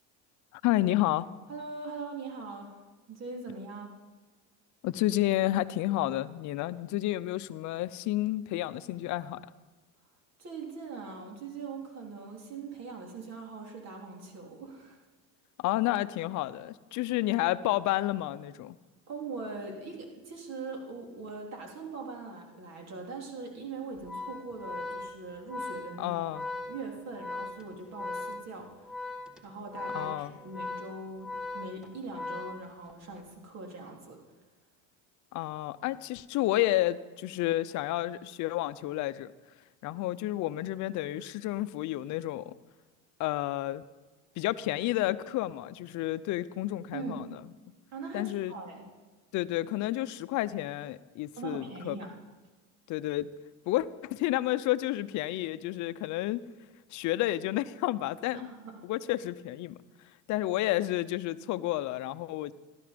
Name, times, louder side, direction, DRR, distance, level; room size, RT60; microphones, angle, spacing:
voice 1, 0.6-1.3 4.8-9.4 15.6-18.8 26.0-26.5 29.9-30.4 35.3-39.3 39.8-42.5 43.2-43.8 44.4-47.5 48.1-48.6 49.3-52.0 52.9-53.3 53.7-56.4 56.9-58.5 58.8-59.8 60.3-62.5, left 15 dB, 55° left, 14 dB, 0.7 m, -30 dB
voice 2, 1.5-2.8 3.1-3.9 10.4-15.0 19.1-26.2 26.7-28.9 29.4-34.2 46.9-47.3 47.9-48.9 51.4-52.2 58.3-58.7, right 3 dB, 45° right, 1 dB, 3.4 m, -41 dB
Organ, 24.0-33.1, left 3 dB, ahead, 1.6 m, -39 dB
16.5 x 13.0 x 5.2 m, 1.3 s
supercardioid pair, 115°, 36 cm